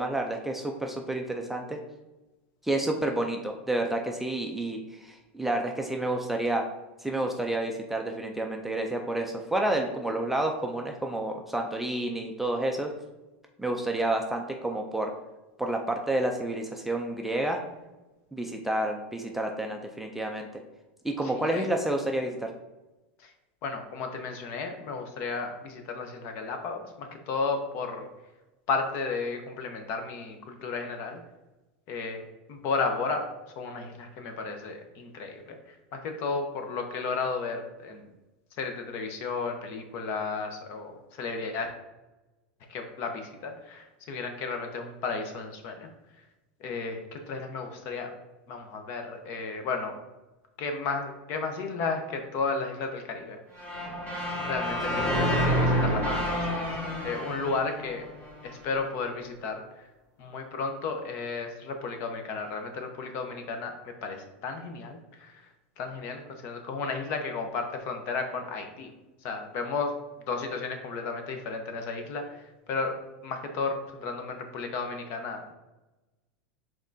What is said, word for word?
La verdad es que es súper, súper interesante y es súper bonito, de verdad que sí, y, y la verdad es que sí me gustaría, sí me gustaría visitar definitivamente Grecia por eso. Fuera de como los lados comunes como Santorini y todos esos, me gustaría bastante como por, por la parte de la civilización griega visitar, visitar Atenas definitivamente. ¿Y como cuáles islas se gustaría visitar? Bueno, como te mencioné, me gustaría visitar las Islas Galápagos, más que todo por parte de complementar mi cultura general. Eh, Bora Bora son unas islas que me parece increíble, más que todo por lo que he logrado ver en series de televisión, películas o celebridades que las visitan, si vieran que realmente es un paraíso de ensueño. Eh, ¿qué otras islas me gustaría? Vamos a ver. Eh, bueno, ¿qué más, qué más islas que todas las islas del Caribe? Realmente me gustaría visitarlas a todas. Eh, un lugar que espero poder visitar muy pronto es República Dominicana. Realmente República Dominicana me parece tan genial, tan genial, considerando que es una isla que comparte frontera con Haití. O sea, vemos dos situaciones completamente diferentes en esa isla, pero más que todo centrándome en República Dominicana,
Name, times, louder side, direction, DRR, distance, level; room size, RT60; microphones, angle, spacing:
voice 1, 0.0-1.8 2.6-6.6 7.0-12.9 13.6-15.1 15.6-17.6 18.3-20.6 21.0-22.5 54.9-55.0, right 1 dB, 5° right, 2 dB, 0.3 m, -30 dB
voice 2, 21.2-21.7 23.2-23.3 23.6-28.1 28.7-31.2 31.9-33.2 33.6-38.1 38.6-41.7 42.7-45.9 46.6-48.1 48.5-49.9 50.6-53.4 54.4-58.1 58.4-59.9 60.2-65.5 65.8-68.9 69.2-69.9 70.3-72.9 73.2-75.5, left 4 dB, 45° left, 5 dB, 0.7 m, -33 dB
sound 1, 53.6-58.6, equal, 25° left, 1.5 m, -28 dB
5.2 x 3.6 x 2.6 m, 1.0 s
supercardioid pair, 145°, 6 cm